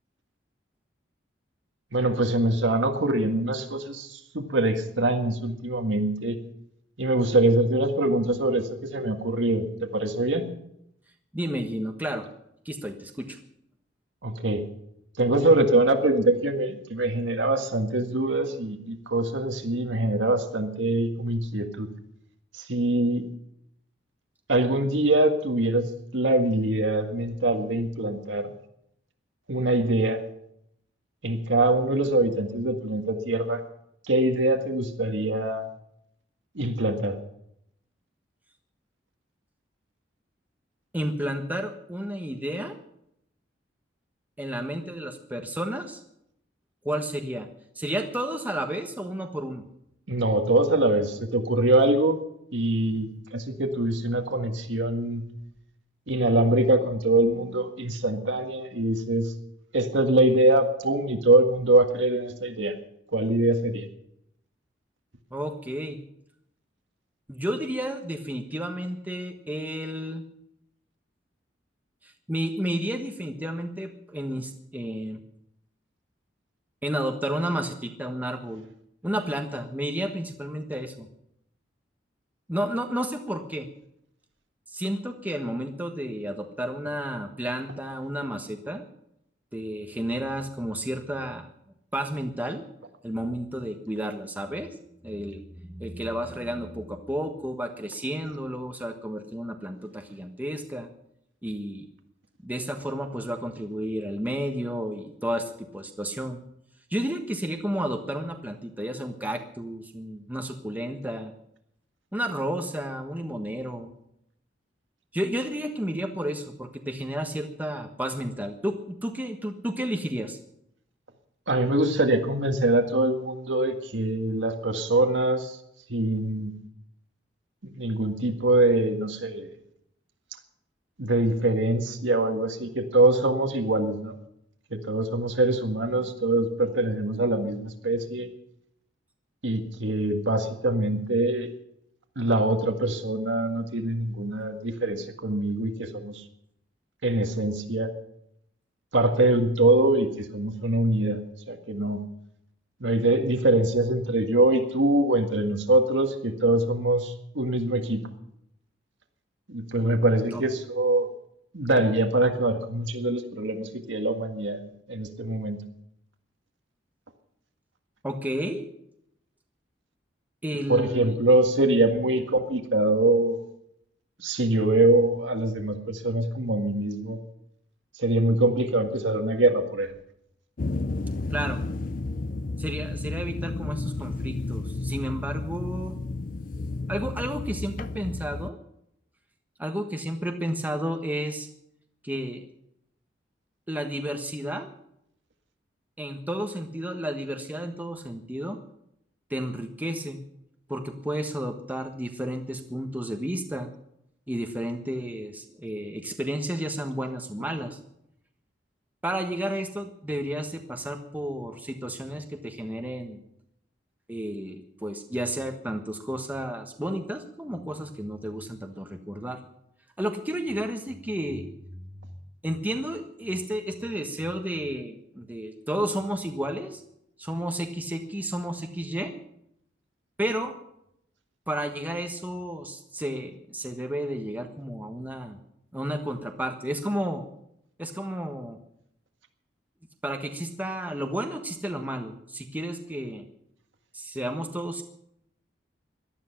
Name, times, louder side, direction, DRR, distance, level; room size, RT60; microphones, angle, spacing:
voice 1, 1.9-6.4 7.0-10.5 14.2-14.6 15.2-21.9 22.6-23.3 24.5-25.9 26.1-28.5 29.5-30.2 31.2-33.6 34.1-35.7 36.6-37.2 50.1-52.2 52.5-55.2 56.1-59.3 59.7-62.7 63.1-63.9 121.5-125.6 125.9-126.5 127.8-129.5 131.0-134.2 134.7-138.3 139.4-141.5 142.2-146.2 147.0-147.9 148.9-151.2 151.5-152.0 152.8-158.0 159.5-161.1 161.5-165.6 170.7-173.4 174.2-177.2 178.0-179.9, right 2 dB, 85° right, 5 dB, 1.9 m, -23 dB
voice 2, 11.3-12.2 12.6-13.4 40.9-42.8 44.4-46.0 46.8-47.5 47.7-49.6 65.3-66.0 67.3-70.2 72.0-75.2 76.8-78.7 79.0-81.1 82.5-83.7 84.7-88.8 89.5-91.5 91.9-92.6 93.0-94.7 95.0-95.4 95.7-100.9 101.4-101.9 102.4-106.4 106.9-111.3 112.1-113.9 115.1-120.4 160.3-160.4 168.0-168.6 170.4-171.2 181.3-181.6 182.6-185.9 186.9-188.6 189.6-191.5 192.0-192.4 193.7-194.7 196.0-198.6 199.3-200.2 200.7-203.7 204.3-207.8 209.0-213.2 214.1-219.4 220.0-221.5 222.4-226.8 227.2-229.1 230.2-230.5 231.5-235.4 235.7-237.2 237.8-238.6 240.0-243.2 243.9-244.8, equal, 10° right, 4 dB, 1.3 m, -32 dB
sound 1, 180.6-188.5, left 3 dB, 45° left, 0.5 m, -32 dB
18.0 x 12.5 x 5.9 m, 0.75 s
head